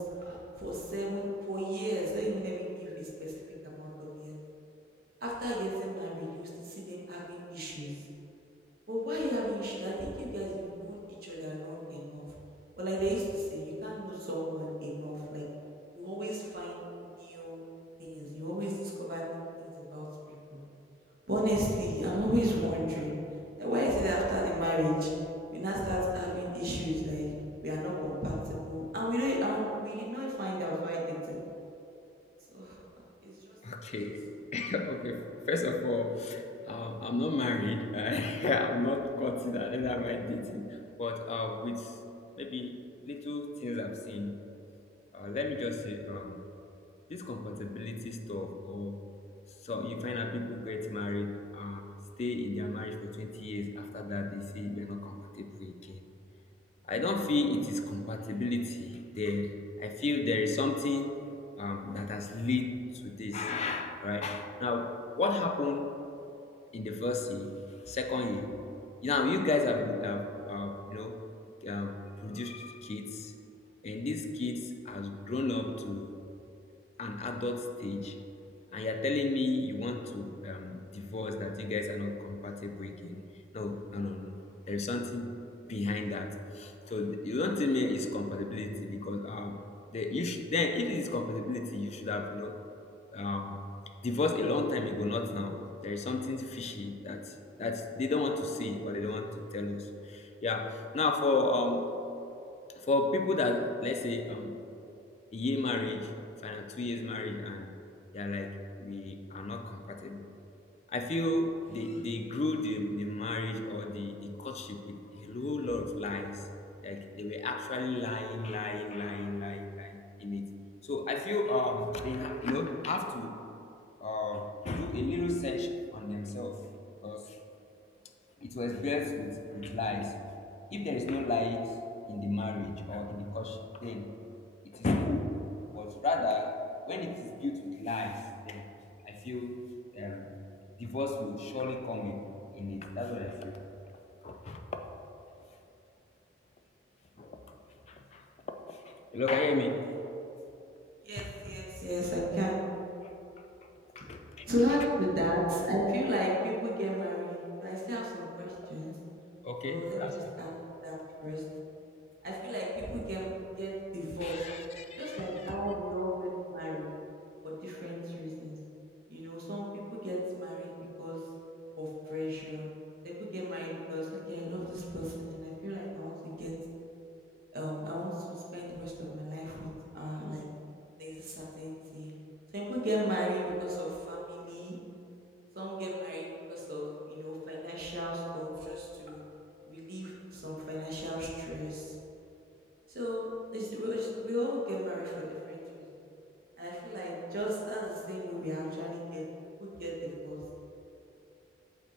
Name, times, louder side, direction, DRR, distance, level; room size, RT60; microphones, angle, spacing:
voice 1, 0.2-3.3 3.6-4.4 5.2-8.0 8.9-12.2 12.8-15.5 15.9-17.6 18.0-20.1 20.5-20.6 21.3-23.1 23.6-25.1 25.5-27.3 27.6-31.4 32.5-32.8 33.2-33.6 122.3-122.4 151.0-152.6 154.4-159.0 159.6-160.5 160.8-161.4 162.2-164.4 165.0-166.9 167.4-168.6 169.1-170.7 171.0-171.2 171.8-172.7 173.0-176.5 177.5-179.7 179.9-180.4 181.0-182.1 182.5-184.7 185.5-189.2 189.7-191.9 192.9-195.8 196.6-199.2 199.6-200.4, equal, 55° right, -3 dB, 1.2 m, -34 dB
voice 2, 33.6-42.0 42.4-42.8 43.1-44.4 45.1-46.4 47.1-49.0 49.6-51.9 52.2-56.0 56.8-61.2 61.6-66.0 66.7-67.6 67.9-68.6 69.0-71.2 71.6-73.3 73.8-76.2 77.0-78.2 78.7-83.2 83.5-85.4 85.7-89.6 89.9-92.6 93.1-93.6 94.0-102.0 102.8-104.6 105.3-106.1 106.4-107.7 108.1-110.3 110.9-116.4 116.8-120.5 120.8-123.5 124.0-126.7 127.0-127.4 128.4-130.2 130.7-134.2 134.6-135.4 135.7-138.7 139.0-139.7 139.9-140.4 140.8-143.6 144.2-144.6 147.2-147.4 147.9-148.2 148.7-150.0 151.2-151.3 153.0-153.1 154.0-154.5 159.4-160.3 164.2-165.6 198.0-198.1 198.4-198.5, left 3 dB, 35° left, 6 dB, 0.4 m, -33 dB
7.6 x 3.5 x 4.1 m, 2.8 s
head